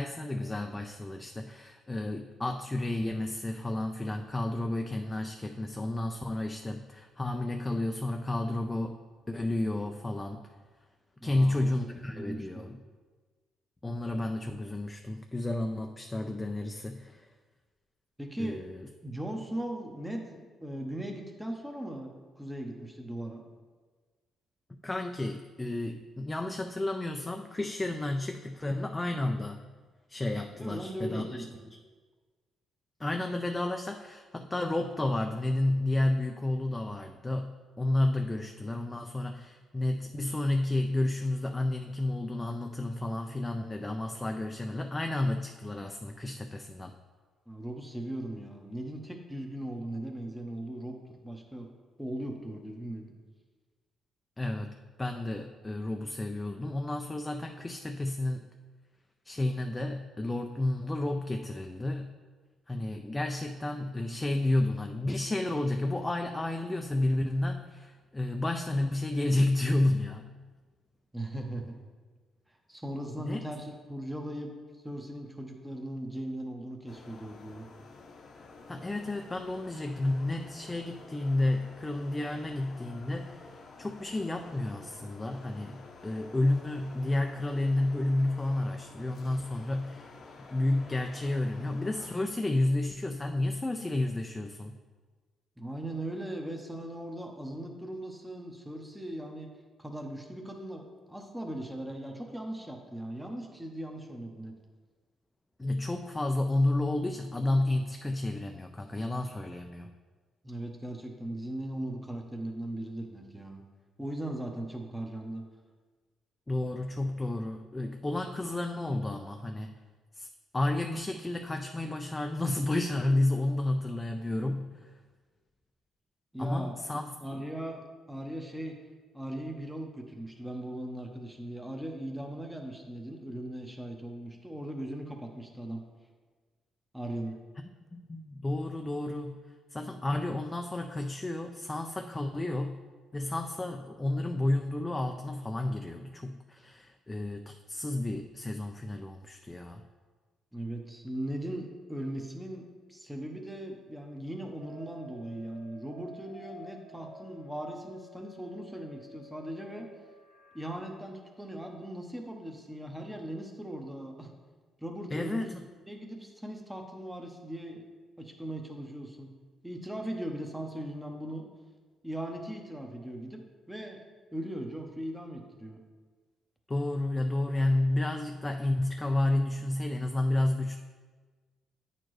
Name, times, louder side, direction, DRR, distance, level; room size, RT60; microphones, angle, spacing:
voice 1, 0.0-10.4 11.2-12.8 13.8-17.3 18.4-18.9 24.8-29.6 30.1-31.4 33.0-46.9 54.4-58.5 59.3-62.1 62.7-70.3 73.1-73.4 78.7-83.5 83.8-90.1 90.5-94.8 105.6-109.9 116.5-119.8 120.2-120.3 120.5-124.9 126.4-127.4 137.9-139.4 139.7-142.8 143.1-149.8 165.1-165.6 176.7-180.8, left 2 dB, 15° left, 4 dB, 0.3 m, -31 dB
voice 2, 11.2-11.7 12.1-12.6 18.2-18.6 19.0-23.4 30.5-31.4 47.5-51.0 51.2-51.7 52.0-53.1 71.1-71.8 72.7-77.7 95.6-99.5 99.8-104.6 110.4-113.6 114.0-115.4 126.3-126.8 127.2-128.8 129.1-135.8 136.9-137.4 150.5-152.6 152.9-159.9 160.5-164.3 164.8-165.5 165.9-167.9 168.2-169.3 169.6-171.4 172.0-173.4 173.7-174.0 174.3-175.8, right 1 dB, 5° right, 2 dB, 0.7 m, -39 dB
sound 1, 76.9-92.2, left 3 dB, 60° left, 0.7 m, -51 dB
sound 2, 154.6-160.7, left 1 dB, 90° right, 1.9 m, -51 dB
8.8 x 4.4 x 3.1 m, 1.4 s
cardioid pair, 90°, 0 cm